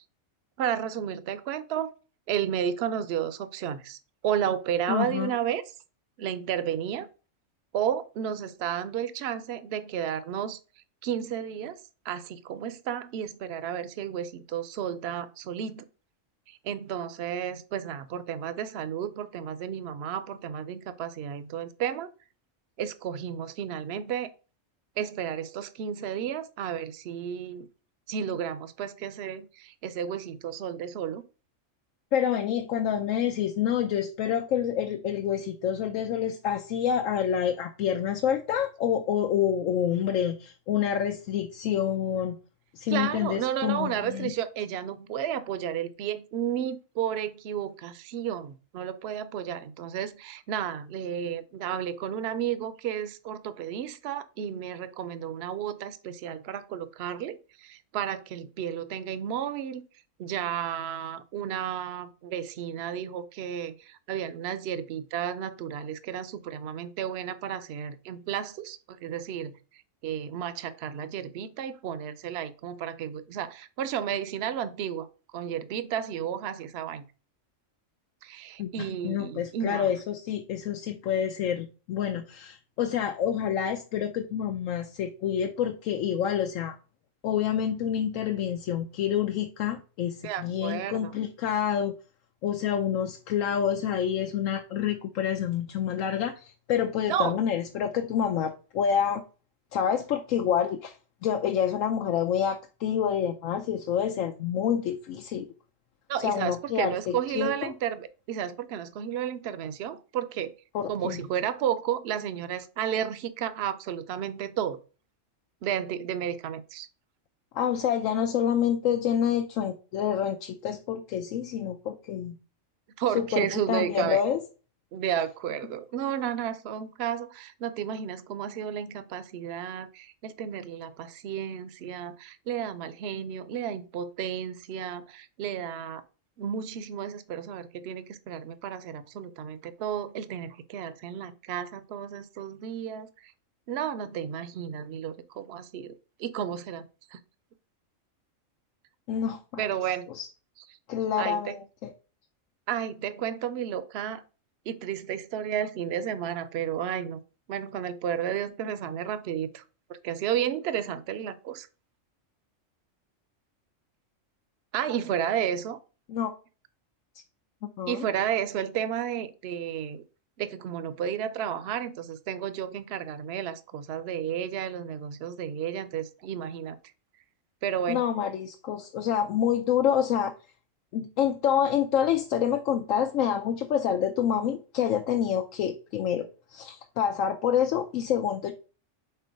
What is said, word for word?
Para resumirte el cuento, el médico nos dio dos opciones. O la operaba de Ujú. una vez, la intervenía, o nos está dando el chance de quedarnos quince días así como está y esperar a ver si el huesito solda solito. Entonces, pues nada, por temas de salud, por temas de mi mamá, por temas de incapacidad y todo el tema, escogimos finalmente esperar estos quince días a ver si, si logramos pues que ese, ese huesito solde solo. Pero vení, cuando me decís, no, yo espero que el, el, el huesito sol de sol es así a, a la, a pierna suelta o, o, o- o, hombre, una restricción, ¿si me Claro, no, entendés? no, no, una Como, restricción. Ella no puede apoyar el pie ni por equivocación, no lo puede apoyar. Entonces, nada, le hablé con un amigo que es ortopedista y me recomendó una bota especial para colocarle, para que el pie lo tenga inmóvil. Ya una vecina dijo que habían unas hierbitas naturales que eran supremamente buenas para hacer emplastos, es decir, eh, machacar la hierbita y ponérsela ahí como para que, o sea, por eso, medicina a lo antigua, con hierbitas y hojas y esa vaina. no, Y, pues y claro, nada, eso sí, eso sí puede ser bueno. O sea, ojalá, espero que tu mamá se cuide porque igual, o sea, obviamente una intervención quirúrgica de es bien acuerdo. complicado, o sea, unos clavos ahí es una recuperación mucho más larga, pero pues de todas No, maneras espero que tu mamá pueda, ¿sabes? Porque igual yo, ella es una mujer muy activa y demás, y eso debe ser muy difícil. O no, ¿y sea, sabes uno por qué no quedarse escogí lo de la quieto. interve- ¿Y sabes por qué no escogí lo de la intervención? Porque ¿Por como si qué? fuera poco, la señora es alérgica a absolutamente todo de, anti- de medicamentos. Ah, o sea, ya no solamente es llena de, chon- de ranchitas porque sí, sino porque su Porque cuerpo sus también lo medicamentos. es. De acuerdo. No, no, no, fue un caso. No te imaginas cómo ha sido la incapacidad, el tenerle la paciencia, le da mal genio, le da impotencia, le da muchísimo desespero saber que tiene que esperarme para hacer absolutamente todo, el tener que quedarse en la casa todos estos días. No, no te imaginas, mi Lore, cómo ha sido y cómo será. No, Pero pues, bueno, pues ahí te, claramente. ahí te cuento mi loca y triste historia del fin de semana, pero ay no. Bueno, con el poder de Dios que se sane rapidito, porque ha sido bien interesante la cosa. Ah, y Ay, fuera de eso, no. y Ajá. fuera de eso, el tema de, de, de que como no puede ir a trabajar, entonces tengo yo que encargarme de las cosas de ella, de los negocios de ella, entonces imagínate. Pero bueno, No, mariscos, o sea, muy duro, o sea, en todo, en toda la historia me contás, me da mucho pesar de tu mami que haya tenido que, primero, pasar por eso y segundo,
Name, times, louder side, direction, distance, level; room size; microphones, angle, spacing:
voice 1, 0.6-1.9 2.3-4.0 4.2-5.6 6.2-7.1 7.7-10.6 11.0-11.8 12.1-15.9 16.5-22.1 22.8-24.3 25.0-27.7 28.1-31.2 42.9-59.8 60.2-69.5 70.0-75.1 75.3-77.0 78.2-79.9 90.2-91.1 97.1-97.4 106.1-110.5 110.9-114.8 115.6-116.9 123.0-124.2 124.9-136.0 136.4-143.3 143.7-145.9 146.2-146.8 147.1-147.2 149.6-150.1 151.2-151.5 152.7-154.2 154.7-157.2 157.5-159.6 159.9-161.7 164.7-165.8 167.9-170.0 170.4-176.8 177.6-178.0, right 9 dB, 60° right, 0.8 m, -32 dB
voice 2, 4.9-5.3 32.1-42.4 42.7-44.3 78.6-86.8 87.2-91.9 92.4-99.2 99.7-101.0 101.2-105.5 106.2-107.7 110.7-111.2 117.5-122.4 123.1-124.4 149.1-149.6 150.1-150.3 150.9-151.6 151.8-151.9 166.1-166.3 167.8-168.0 177.9-180.3 180.9-188.5, left 9 dB, 80° left, 1.0 m, -27 dB
4.5 x 4.3 x 5.1 m
omnidirectional pair, 1.3 m